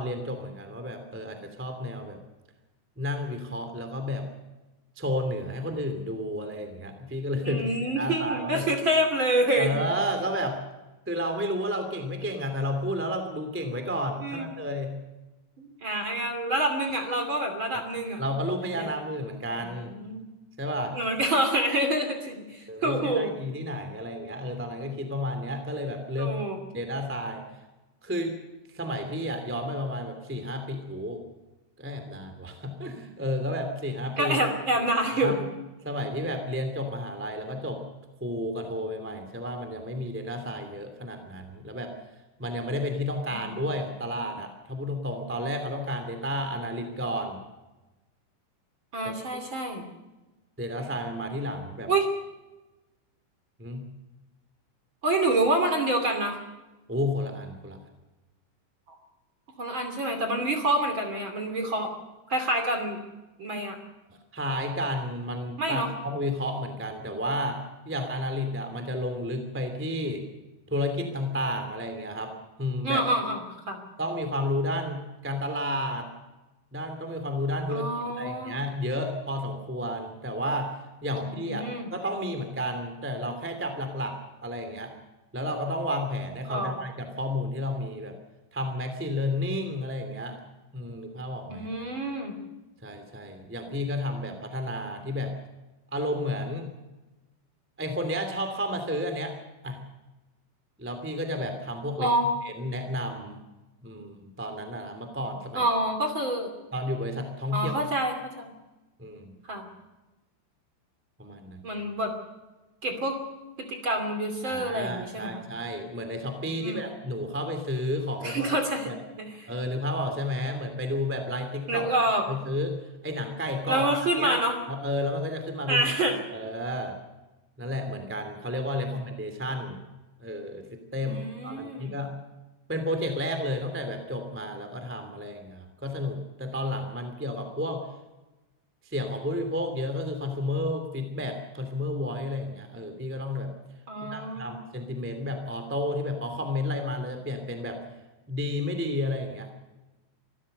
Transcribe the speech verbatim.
เรียนจบเหมือนกันว่าแบบเอออาจจะชอบแนวแบบนั่งวิเคราะห์แล้วก็แบบโชว์เหนือให้คนอื่นดูอะไรอย่างเงี้ยพี่ก็เลยหน้าตาก็คือเทพเลยเออก็แบบคือเราไม่รู้ว่าเราเก่งไม่เก่งอ่ะแต่เราพูดแล้วเราดูเก่งไว้ก่อนเท่านั้นเลยอ่าระดับหนึ่งอ่ะเราก็แบบระดับหนึ่งอ่ะเราก็ลูกพญานาคอื่นเหมือนกันใช่ป่ะเหมือนกันถูกได้ดีที่ไหนอะไรอย่างเงี้ยเออตอนนั้นก็คิดประมาณเนี้ยก็เลยแบบเลือก Data Science คือสมัยพี่อ่ะย้อนไปประมาณแบบสี่ห้าปีโอ้ก็แอบนานว่ะเออก็แบบสี่ห้าปีก็แอบแอบนานอยู่สมัยที่แบบเรียนจบมหาลัยแล้วก็จบครูกับโทใหม่ๆใช่ว่ามันยังไม่มี Data Science เยอะขนาดนั้นแล้วแบบมันยังไม่ได้เป็นที่ต้องการด้วยของตลาดอ่ะถ้าพูดตรงๆตอนแรกเขาต้องการ Data Analyst ก่อนอ่าใช่ใช่ Data Science มันมาที่หลังแบบอุ้ยอืมเอ้ยหนูรู้ว่ามันอันเดียวกันนะโอ้คนละอันคนละอันคนละอันใช่ไหมแต่มันวิเคราะห์เหมือนกันไหมอ่ะมันวิเคราะห์คล้ายๆกันไหมอ่ะคล้ายกันมันไม่เนาะต้องวิเคราะห์เหมือนกันแต่ว่าอย่าง Analyst อ่ะมันจะลงลึกไปที่ธุรกิจต่างๆอะไรอย่างเงี้ยครับอืมแบบต้องมีความรู้ด้านการตลาดด้านต้องมีความรู้ด้านธุรกิจอะไรอย่างเงี้ยเยอะพอสมควรแต่ว่าอย่างพี่อ่ะก็ต้องมีเหมือนกันแต่เราแค่จับหลักๆอะไรอย่างเงี้ยแล้วเราก็ต้องวางแผนให้เขาได้จากข้อมูลที่เรามีแบบทำ machine learning อะไรอย่างเงี้ยอืมนึกภาพออกไหมใช่ใช่อย่างพี่ก็ทำแบบพัฒนาที่แบบอารมณ์เหมือนไอคนเนี้ยชอบเข้ามาซื้ออันเนี้ยอ่ะแล้วพี่ก็จะแบบทำพวก recommend แนะนำอืมตอนนั้นน่ะเมื่อก่อนสมัยอ๋อก็คือตอนอยู่บริษัทท่องเที่ยวเข้าใจเข้าใจอืมค่ะประมาณนั้นมันแบบเก็บพวกพฤติกรรม user อะไรอย่างงี้ใช่ไหมใช่เหมือนใน Shopee ที่แบบหนูเข้าไปซื้อของเข้าใจเออนึกภาพออกใช่ไหมเหมือนไปดูแบบไลฟ์ TikTok ไปซื้อไอ้หนังไก่กรอบแล้วมันขึ้นมาเนาะเออแล้วมันก็จะขึ้นมาเป็นเออนั่นแหละเหมือนกันเขาเรียกว่า recommendation เออ system ตอนนั้นพี่ก็เป็นโปรเจกต์แรกเลยตั้งแต่แบบจบมาแล้วก็ทำอะไรอย่างเงี้ยก็สนุกแต่ตอนหลังมันเกี่ยวกับพวกเสียงของผู้บริโภคเยอะก็คือ consumer feedback consumer voice อะไรอย่างเงี้ยเออพี่ก็ต้องแบบนั่งทำ sentiment แบบออโต้ที่แบบพอคอมเมนต์อะไรมาเราจะเปลี่ยนเป็นแบบดีไม่ดีอะไรอย่างเงี้ย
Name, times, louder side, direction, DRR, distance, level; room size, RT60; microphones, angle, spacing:
voice 1, 0.0-2.2 3.0-4.3 4.9-8.7 9.6-10.6 11.0-14.9 17.7-17.8 18.2-19.9 20.6-21.0 22.7-26.4 26.7-27.4 28.0-28.4 28.7-31.2 31.8-34.4 34.8-35.4 35.8-37.8 38.2-41.9 42.4-47.4 49.0-49.1 50.6-51.9 53.6-53.9 56.9-57.8 64.3-70.2 70.7-73.0 74.0-76.1 76.7-80.7 81.0-84.9 85.3-88.2 88.5-90.4 90.7-91.7 92.8-95.3 95.9-96.7 97.8-99.4 99.6-99.8 100.8-102.1 102.4-103.4 103.8-105.6 106.7-107.9 109.0-109.3 111.2-111.6 114.4-118.6 118.8-119.0 119.5-121.9 122.3-122.7 123.0-124.4 124.7-125.8 126.3-127.0 127.6-129.8 130.2-132.1 132.7-137.9 138.8-143.5 144.0-147.8 148.3-149.5, left 1 dB, 5° right, 7 dB, 1.4 m, -31 dB
voice 2, 7.4-9.8 14.2-14.4 15.6-18.2 18.7-18.9 19.8-20.2 20.9-23.3 26.2-26.6 34.2-35.3 43.3-43.7 48.9-49.8 51.9-52.1 55.0-56.4 58.9-59.0 59.6-61.9 62.3-63.0 63.4-63.8 65.6-65.9 72.8-73.8 77.7-78.6 81.3-81.9 86.5-86.8 91.5-92.3 102.0-102.3 105.5-106.5 107.5-108.5 109.5-109.7 111.6-112.1 112.8-113.2 113.6-115.4 116.6-116.8 118.2-119.5 121.7-122.2 123.6-124.6 125.7-126.2 128.8-128.9 131.0-131.9 143.9-144.6, right 1 dB, 30° right, 6 dB, 2.6 m, -27 dB
25.5 x 16.0 x 6.7 m, 1.1 s
omnidirectional pair, 5.4 m